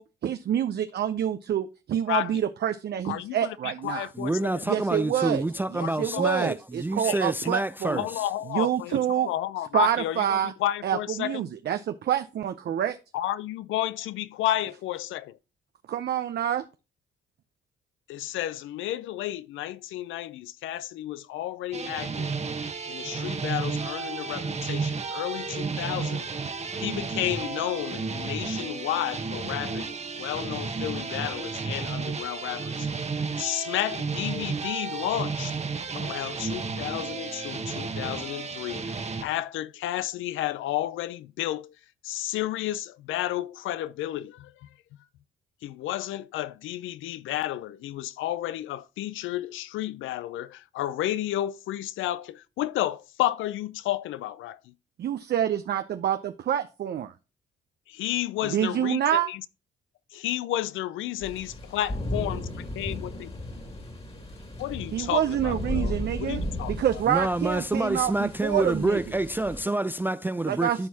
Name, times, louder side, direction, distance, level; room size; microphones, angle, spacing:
voice 1, 0.0-4.1 4.7-5.4 5.7-8.1 8.5-9.3 9.7-10.5 10.8-13.0 15.9-16.6 55.0-57.1 58.4-59.3 64.9-69.0 70.4-70.9, right 10 dB, 55° right, 0.6 m, -27 dB
voice 2, 3.0-4.6 5.8-6.3 7.0-7.2 7.9-11.4 13.1-15.4 18.1-22.3 22.9-26.3 26.8-32.9 33.4-35.5 35.9-41.7 42.0-44.7 45.6-54.7 57.9-59.4 60.1-62.5 62.7-63.3 64.6-66.7, left 13 dB, 80° left, 0.5 m, -32 dB
voice 3, 4.2-8.3 67.1-70.9, right 2 dB, 10° right, 0.4 m, -27 dB
sound 1, 21.7-39.2, right 4 dB, 35° right, 1.1 m, -32 dB
sound 2, 61.2-69.6, left 1 dB, 30° left, 2.3 m, -35 dB
13.5 x 4.6 x 2.8 m
supercardioid pair, 70°, 20 cm